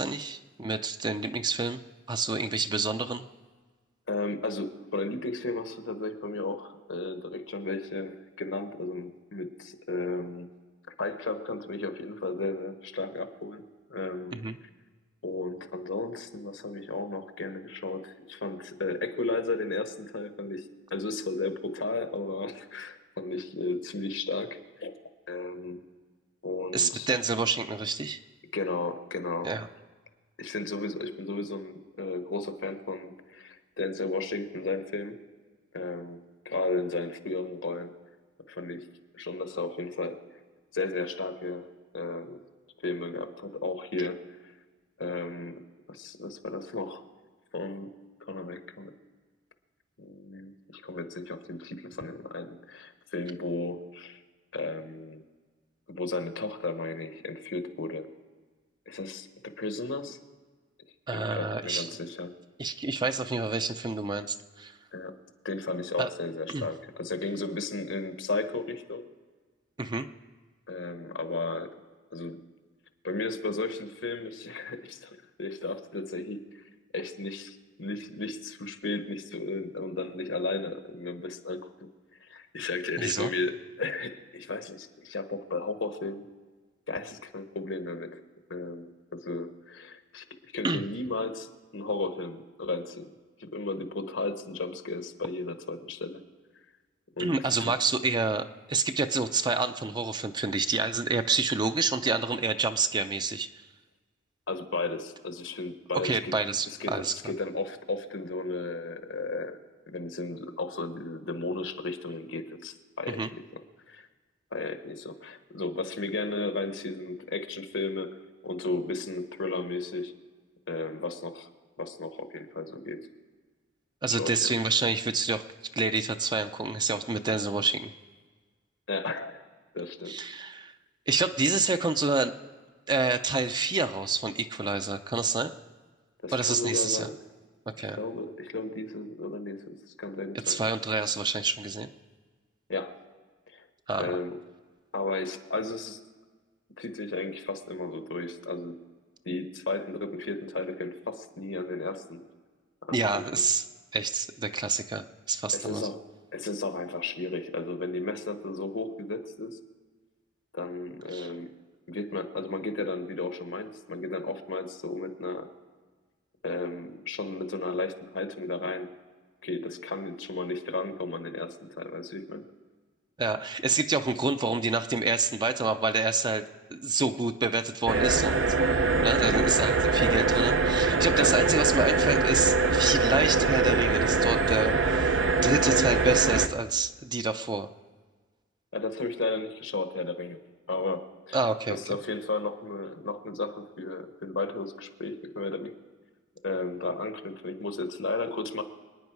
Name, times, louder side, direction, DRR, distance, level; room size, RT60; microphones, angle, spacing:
voice 1, 0.0-1.8 2.1-3.3 14.3-14.6 26.7-28.2 29.4-29.7 61.1-61.9 62.6-64.7 66.0-66.1 66.5-66.7 69.8-70.1 83.0-83.3 90.6-90.8 97.2-103.5 106.0-107.1 113.1-113.3 124.0-125.4 125.7-127.9 130.1-130.7 131.1-132.3 132.9-135.5 136.3-137.1 137.8-138.0 140.5-141.9 143.9-144.1 152.9-153.6 153.9-155.9 161.1-161.3 173.2-176.4 176.7-178.4 179.0-187.7 191.3-191.8, right 4 dB, 25° right, 9 dB, 0.5 m, -28 dB
voice 2, 4.1-10.5 11.0-13.6 13.9-14.4 15.2-24.9 25.3-25.8 26.4-27.1 28.5-29.5 30.4-35.2 35.7-38.0 38.5-38.9 39.1-40.2 40.7-42.4 42.8-44.3 45.0-45.6 45.9-47.0 47.5-47.9 48.3-48.9 50.0-54.2 54.5-55.2 55.9-58.1 58.9-60.2 61.1-62.3 64.9-65.1 65.4-69.1 70.7-71.8 72.1-72.4 73.0-76.4 76.9-81.6 82.2-86.2 86.9-88.2 88.5-90.2 90.5-91.5 91.7-93.1 93.4-96.2 97.2-97.7 104.5-106.3 106.7-109.6 109.9-113.3 113.9-114.1 114.5-118.2 118.4-120.1 120.7-121.5 121.8-123.0 124.1-124.6 128.9-129.4 129.7-130.2 136.2-137.2 137.8-140.6 142.7-143.0 143.5-143.7 144.0-144.4 144.9-146.0 146.8-148.8 149.2-152.2 152.8-153.2 155.5-156.0 156.3-159.6 160.5-161.5 161.9-165.5 166.4-168.9 169.4-172.5 179.2-179.5 181.2-181.4 188.7-190.4 190.7-191.4 191.7-195.7 196.4-198.6, left 3 dB, 75° left, 8 dB, 1.1 m, -34 dB
sound 1, 177.9-186.5, right 3 dB, 75° right, 0.7 m, -23 dB
26.5 x 9.7 x 4.7 m, 1.4 s
head